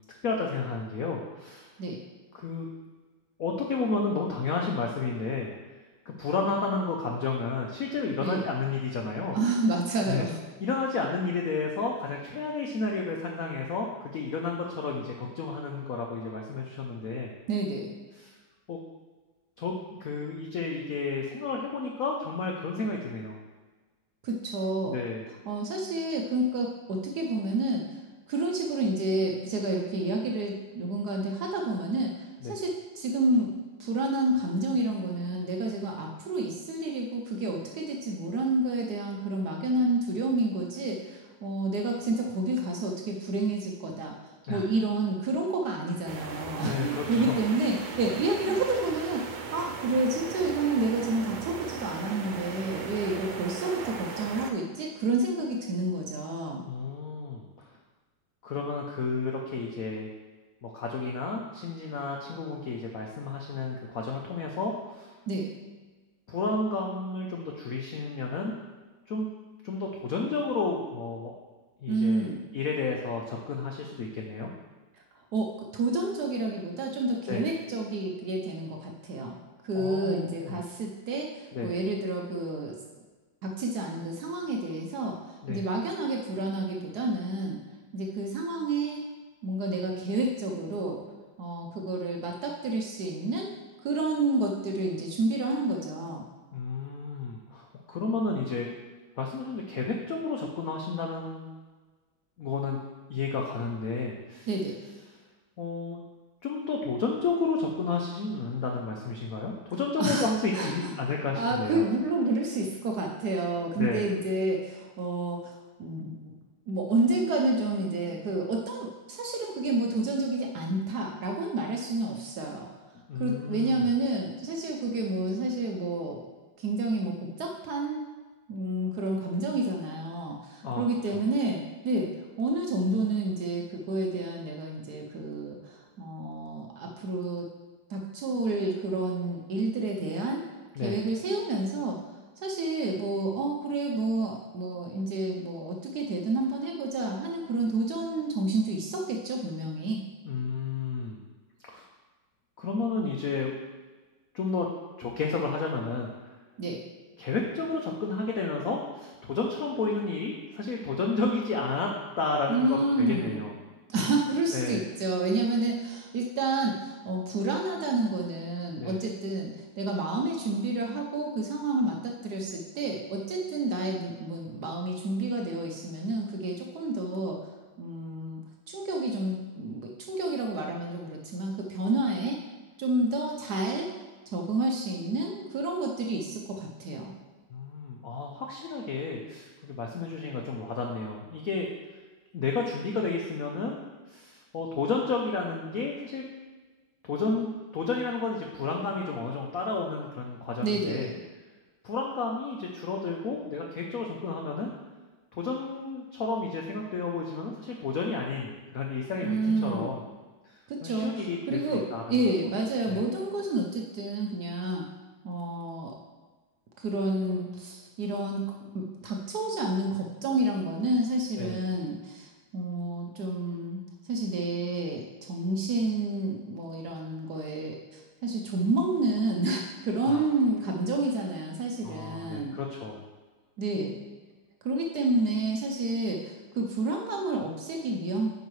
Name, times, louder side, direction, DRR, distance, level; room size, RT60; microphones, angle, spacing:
voice 1, 0.2-1.7 2.3-2.7 3.4-5.5 6.1-9.4 10.0-10.2 10.6-17.3 18.2-18.4 18.7-18.8 19.6-23.4 24.9-25.2 32.4-32.6 44.4-44.7 46.6-47.4 48.5-48.6 56.6-57.7 58.4-60.1 60.6-65.2 66.3-68.6 69.1-69.3 69.6-71.3 71.8-74.5 77.3-77.4 79.7-80.6 81.5-81.7 85.4-85.6 96.5-98.7 99.2-101.4 102.4-102.8 103.1-104.5 105.6-106.0 106.4-111.8 113.8-114.0 123.1-123.9 130.6-130.8 140.7-141.0 150.2-151.2 151.7-151.9 152.6-153.5 154.3-154.7 155.0-156.3 157.2-163.5 164.5-164.8 168.8-169.0 187.5-191.7 192.3-193.8 194.1-196.3 197.0-201.1 201.8-204.7 205.3-210.0 210.4-212.5 212.9-213.0 221.4-221.6 230.1-230.3 231.8-233.0, left 4 dB, 80° left, 1 dB, 0.8 m, -32 dB
voice 2, 9.3-10.4 17.5-17.9 24.2-25.0 25.5-27.8 28.3-33.5 33.8-44.2 44.5-56.6 65.3-65.5 71.9-72.4 74.9-75.0 75.3-79.4 79.6-82.8 83.4-87.6 87.9-89.0 89.4-91.0 91.4-93.5 93.8-96.2 104.5-104.7 110.0-110.9 111.3-116.3 116.7-122.7 123.2-126.2 126.6-128.0 128.5-132.1 132.4-137.5 137.9-140.4 140.8-142.0 142.4-150.0 156.6-156.8 162.5-163.4 163.9-177.5 177.8-178.4 178.7-182.4 182.8-183.9 184.3-187.1 200.6-201.2 209.2-209.9 210.7-214.9 215.2-216.0 216.8-218.5 218.7-232.6 233.6-234.0 234.6-238.3, right 2 dB, 70° right, 1 dB, 1.0 m, -29 dB
sound 1, 46.1-54.5, right 5 dB, 85° right, 1.6 m, -38 dB
8.7 x 5.4 x 3.1 m, 1.3 s
omnidirectional pair, 2.2 m